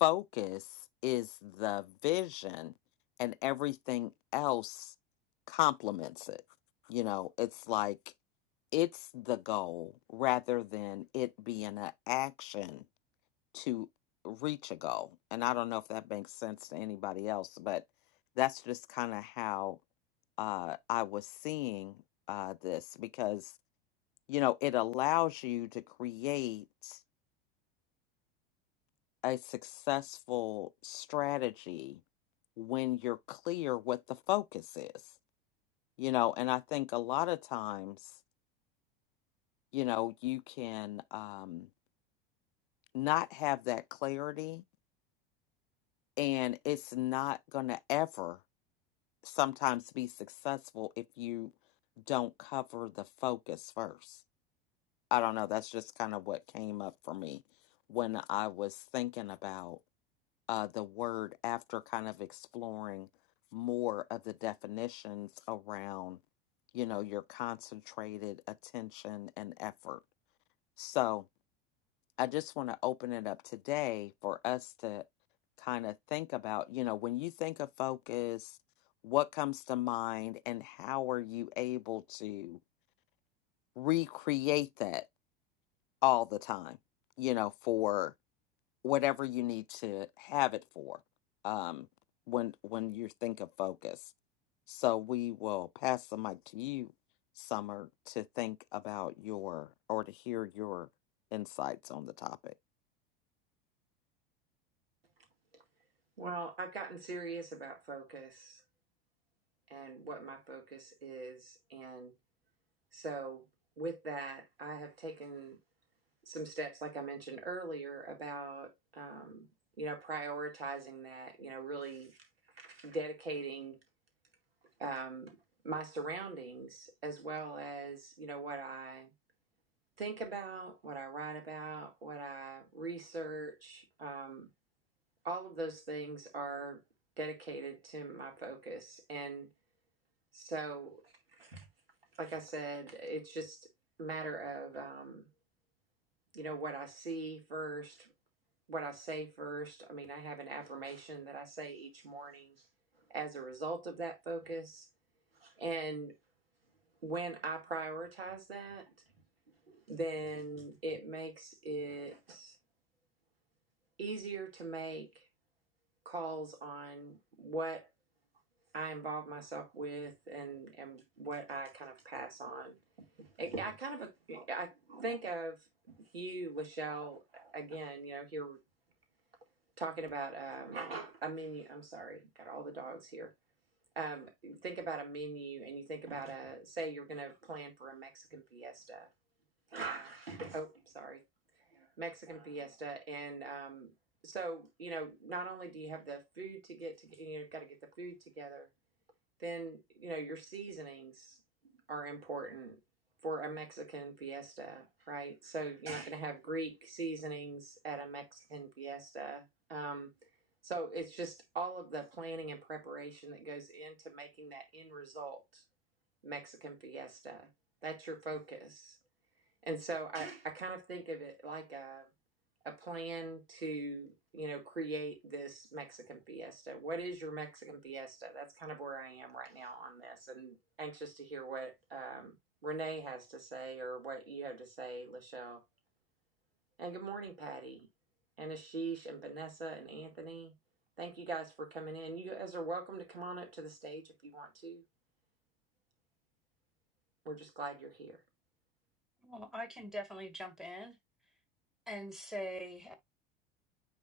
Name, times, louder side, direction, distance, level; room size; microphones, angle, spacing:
voice 1, 0.0-0.7 1.0-2.7 3.2-4.9 5.5-6.4 6.9-8.0 8.7-12.8 13.5-13.9 14.2-17.8 18.4-19.8 20.4-22.0 22.3-23.5 24.3-27.0 29.2-32.0 32.6-34.9 36.0-38.0 39.7-41.7 42.9-44.6 46.2-48.4 49.2-51.5 52.1-54.2 55.1-57.4 57.9-59.8 60.5-63.1 63.5-66.2 66.7-70.0 70.8-71.2 72.2-75.0 75.6-78.5 79.0-82.6 83.8-85.0 86.0-86.8 87.2-88.1 88.8-91.0 91.4-91.9 92.3-94.0 94.7-96.9 97.4-100.9 101.3-102.5, left 17 dB, 60° left, 0.5 m, -35 dB
voice 2, 106.2-108.6 109.7-112.1 112.9-113.5 113.8-115.6 116.3-119.5 119.8-122.2 122.5-123.8 124.8-125.4 125.6-129.1 130.0-134.5 135.2-136.8 137.2-139.5 140.3-141.7 142.2-143.7 144.0-145.3 146.3-148.1 148.7-152.6 153.1-154.9 155.4-156.1 157.0-158.9 159.7-162.6 164.0-165.3 166.1-167.9 168.7-175.6 175.9-178.6 179.8-183.3 184.0-189.1 189.7-191.2 191.7-193.9 194.2-198.7 199.4-201.4 201.9-202.8 203.2-210.1 210.6-215.6 216.2-217.5 217.8-219.0 219.6-222.1 222.6-232.4 232.6-235.6 236.8-237.9 238.4-240.5 241.0-244.8 247.2-248.2, right 3 dB, 85° right, 2.4 m, -42 dB
voice 3, 249.2-251.0 251.9-252.9, equal, ahead, 2.1 m, -43 dB
9.3 x 4.1 x 2.5 m
figure-of-eight pair, 80°, 29 cm